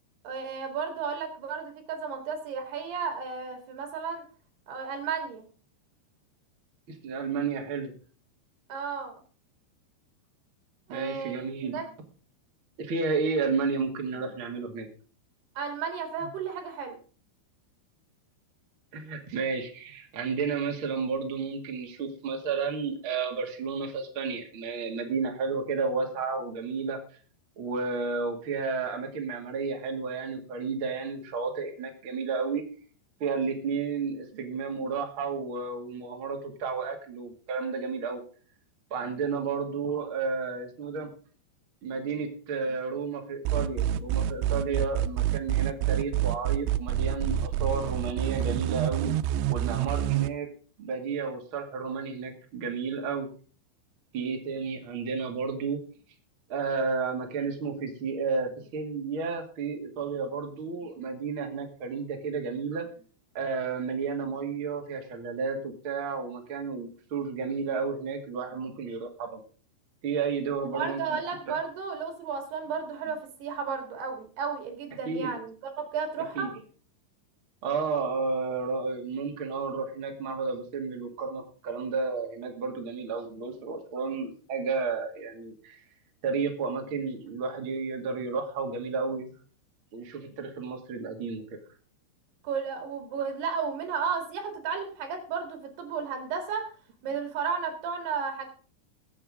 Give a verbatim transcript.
آه، برضو اقول لك برضو في كذا منطقة سياحية، آه، في مثلا آه، ألمانيا. ألمانيا حلو. اه. ماشي آه، جميل. هناك. فيها إيه ألمانيا ممكن نروح نعمله هناك؟ ألمانيا فيها كل حاجة حلوة. ماشي. عندنا مثلا برضو ممكن نشوف مثلا آه، برشلونة في اسبانيا، م- مدينة حلوة كده وواسعة وجميلة، و- وفيها أماكن معمارية حلوة يعني وفريدة يعني، وشواطئ هناك جميلة قوي. فيها الاتنين استجمام وراحة و- ومغامرات وبتاع وأكل والكلام ده جميل قوي. وعندنا برضو آه، اسمه ده مدينة آه، روما في إيطاليا. روما في إيطاليا مكان هناك تاريخ وعريق ومليان آثار رومانية جميلة أوي، والمعمار هناك بديع، والصرح الروماني هناك جميل أوي. في إيه تاني عندنا برضو آه مكان اسمه فيسي... آه فيسيليا في إيطاليا، برضو مدينة هناك فريدة كده جميلة، آه مليانة مية فيها شلالات وبتاع، ومكان وقصور جميلة أوي هناك الواحد ممكن يروحها برضه. في أي دول برضه وبرضه ممكن اقول لك تروحها؟ برضه الاقصر واسوان برضه حلوه في السياحه برضه قوي قوي جدا، أكيد. يعني جرب كده تروحها. أكيد. آه آه، رأي- ممكن اه نروح هناك معبد أبو سمبل والكرنك والكلام ده، هناك برضو جميل أوي. الأقصر وأسوان حاجة يعني تاريخ وأماكن الواحد يقدر يروحها وجميلة أوي، ويشوف التاريخ المصري القديم وكده. كل وب- لا ومنها اه سياحه، تتعلم حاجات برضه في الطب والهندسه من الفراعنه بتوعنا.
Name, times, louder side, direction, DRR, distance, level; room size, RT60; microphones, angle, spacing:
voice 1, 0.2-4.2 4.7-5.4 8.7-9.1 10.9-11.9 15.6-17.0 70.6-76.5 92.4-96.7 97.0-98.5, right 6 dB, 65° right, 5 dB, 4.0 m, -33 dB
voice 2, 6.9-7.9 10.9-11.8 12.8-14.9 18.9-27.0 27.6-32.6 33.2-38.2 38.9-41.1 41.8-49.1 49.5-50.5 50.8-53.3 54.1-55.8 56.5-62.8 63.3-69.4 70.0-71.2 71.5-71.6 75.1-75.3 76.4-76.5 77.6-85.8 86.2-89.3 89.9-91.4, right 5 dB, 35° right, 2 dB, 2.3 m, -32 dB
sound 1, 43.5-50.3, right 12 dB, 85° right, 3.1 m, -27 dB
22.0 x 7.9 x 3.7 m, 0.40 s
omnidirectional pair, 5.4 m